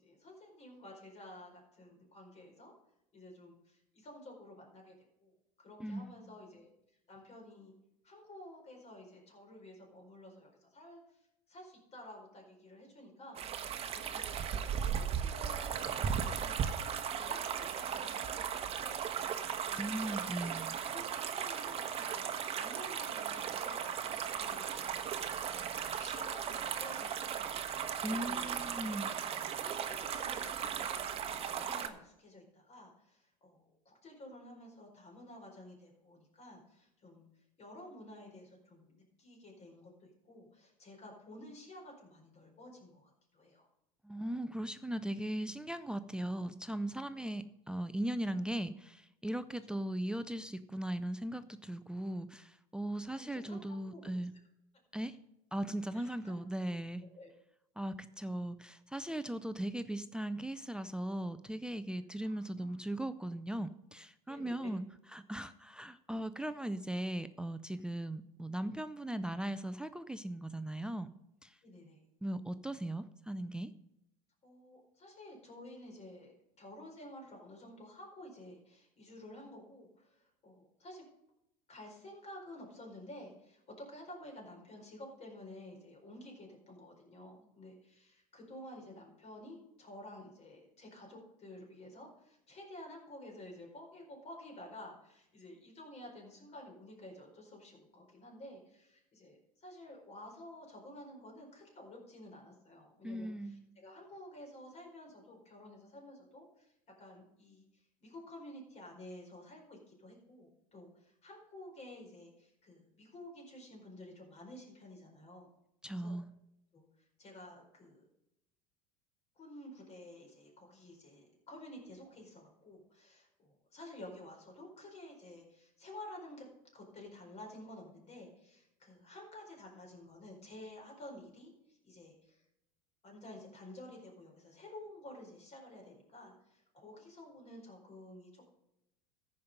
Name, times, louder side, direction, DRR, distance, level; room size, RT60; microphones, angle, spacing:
voice 1, 0.0-2.7 3.1-6.7 7.1-7.7 8.0-11.2 11.5-14.4 14.7-19.7 19.9-25.2 25.8-27.7 28.1-28.8 29.6-37.3 37.6-38.9 39.2-43.7 49.7-49.8 53.2-54.1 55.9-56.4 57.1-57.3 59.3-59.4 62.2-62.7 64.3-64.7 71.6-72.0 74.4-81.0 81.7-115.5 115.9-116.2 116.7-118.0 119.4-126.5 126.7-132.4 133.0-138.4, left 1 dB, 35° left, 0 dB, 4.5 m, -52 dB
voice 2, 5.8-6.3 19.7-20.8 28.0-29.1 44.0-54.3 54.9-55.2 55.5-57.0 57.8-71.1 71.4-71.5 72.2-73.7 103.0-103.7 115.8-116.3, right 1 dB, 5° right, 12 dB, 0.4 m, -38 dB
sound 1, 13.4-31.9, right 8 dB, 30° right, 1.0 m, -37 dB
14.0 x 5.3 x 5.4 m, 0.84 s
supercardioid pair, 105°, 19 cm